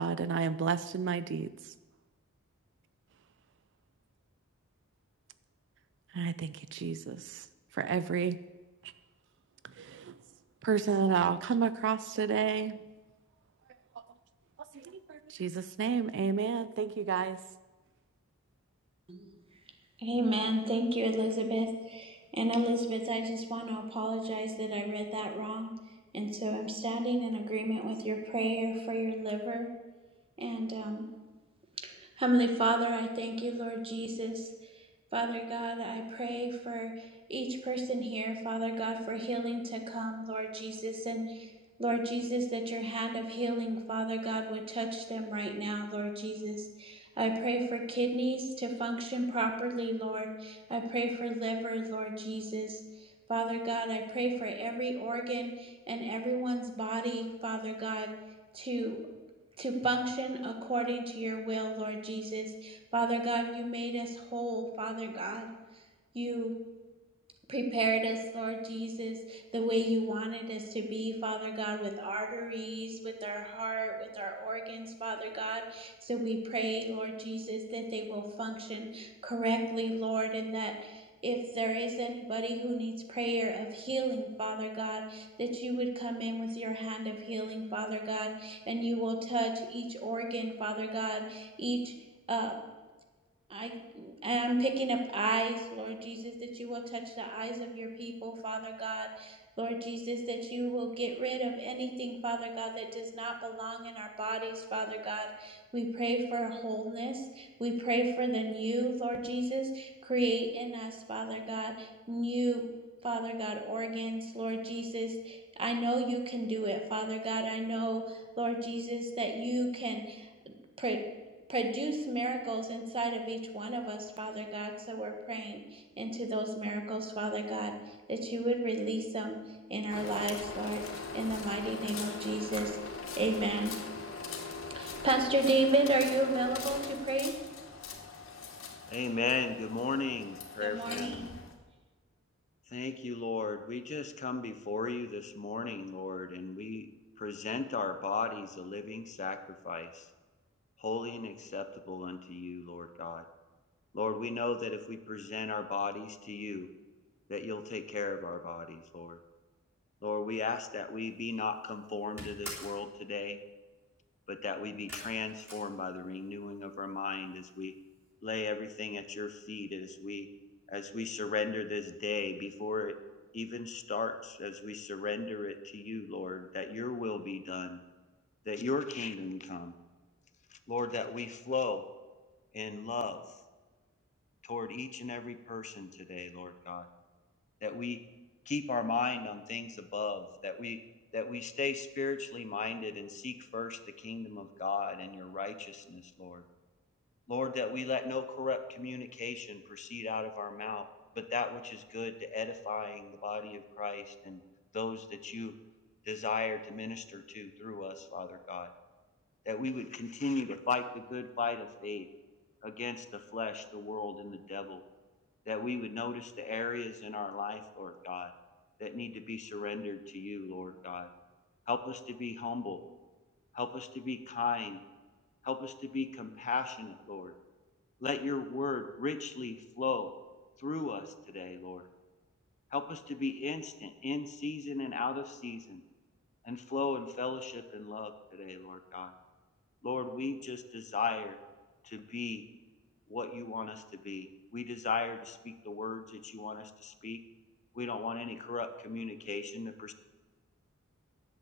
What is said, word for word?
and I am blessed in my deeds. And I thank you, Jesus, for every person that I'll come across today. In Jesus' name, amen. Thank you, guys. Amen. Thank you, Elizabeth. And Elizabeth, I just want to apologize that I read that wrong. And so I'm standing in agreement with your prayer for your liver. And um, Heavenly Father, I thank you, Lord Jesus. Father God, I pray for each person here, Father God, for healing to come, Lord Jesus. And Lord Jesus, that your hand of healing, Father God, would touch them right now, Lord Jesus. I pray for kidneys to function properly, Lord. I pray for liver, Lord Jesus. Father God, I pray for every organ and everyone's body, Father God, to to function according to your will, Lord Jesus. Father God, you made us whole, Father God. You prepared us, Lord Jesus, the way you wanted us to be, Father God, with arteries, with our heart, with our organs, Father God. So we pray, Lord Jesus, that they will function correctly, Lord, and that if there is anybody who needs prayer of healing, Father God, that you would come in with your hand of healing, Father God, and you will touch each organ, Father God, each, uh, I am picking up eyes, Lord Jesus, that you will touch the eyes of your people, Father God. Lord Jesus, that you will get rid of anything, Father God, that does not belong in our bodies, Father God. We pray for wholeness. We pray for the new, Lord Jesus. Create in us, Father God, new, Father God, organs, Lord Jesus. I know you can do it, Father God. I know, Lord Jesus, that you can pray. Produce miracles inside of each one of us, Father God. So we're praying into those miracles, Father God, that you would release them in our lives, Lord, in the mighty name of Jesus. Amen. Pastor David, are you available to pray? Amen. Good morning. Good morning. Thank you, Lord. We just come before you this morning, Lord, and we present our bodies a living sacrifice, holy and acceptable unto you, Lord God. Lord, we know that if we present our bodies to you, that you'll take care of our bodies, Lord. Lord, we ask that we be not conformed to this world today, but that we be transformed by the renewing of our mind as we lay everything at your feet, as we, as we surrender this day before it even starts, as we surrender it to you, Lord, that your will be done, that your kingdom come. Lord, that we flow in love toward each and every person today, Lord God. That we keep our mind on things above, that we that we stay spiritually minded and seek first the kingdom of God and your righteousness, Lord. Lord, that we let no corrupt communication proceed out of our mouth, but that which is good to edifying the body of Christ and those that you desire to minister to through us, Father God. That we would continue to fight the good fight of faith against the flesh, the world, and the devil. That we would notice the areas in our life, Lord God, that need to be surrendered to you, Lord God. Help us to be humble. Help us to be kind. Help us to be compassionate, Lord. Let your word richly flow through us today, Lord. Help us to be instant, in season and out of season, and flow in fellowship and love today, Lord God. Lord, we just desire to be what you want us to be. We desire to speak the words that you want us to speak. We don't want any corrupt communication to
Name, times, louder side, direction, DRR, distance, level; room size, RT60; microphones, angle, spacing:
voice 1, 0.0-1.7 6.1-7.5 7.7-8.4 8.8-8.9 9.6-10.2 10.6-12.8 14.0-14.1 14.7-17.4, right 6 dB, 60° right, 16 dB, 0.4 m, -31 dB
voice 2, 20.0-25.7 26.1-29.7 30.4-31.1 31.8-34.5 35.1-41.5 41.8-52.8 53.3-58.1 58.5-59.0 59.6-65.5 66.1-66.5 67.5-91.9 92.3-92.5 93.5-112.7 113.0-121.0 121.5-129.4 129.7-132.7 133.2-133.8 134.8-137.3 140.6-141.3, right 1 dB, 30° right, 5 dB, 1.5 m, -33 dB
sound 1, 129.9-141.5, left 4 dB, 80° left, 2.3 m, -41 dB
voice 3, 138.9-141.3 142.7-146.9 147.2-150.1 150.8-153.2 153.9-156.7 157.3-159.2 160.0-163.4 164.3-167.7 168.2-170.3 170.7-173.0 173.3-177.8 178.5-179.7 180.5-181.8 182.5-183.2 184.4-186.9 187.6-188.0 188.5-190.8 191.1-196.4 197.3-200.9 201.2-204.4 204.7-205.5 206.1-208.7 209.5-212.1 212.6-214.8 215.5-218.3 218.8-221.1 221.7-222.8 223.5-224.8 225.4-227.3 228.0-230.1 230.6-231.8 232.7-235.8 236.4-239.1 239.8-241.4 241.8-242.4 243.1-247.2 247.7-249.9, left 4 dB, 35° left, 11 dB, 0.7 m, -37 dB
sound 2, 161.2-161.5 161.8-162.9 164.9-166.4 166.7-167.3 167.6-167.7 168.0-168.1, equal, 10° right, 3.8 m, -45 dB
10.5 x 7.9 x 7.9 m, 1.3 s
head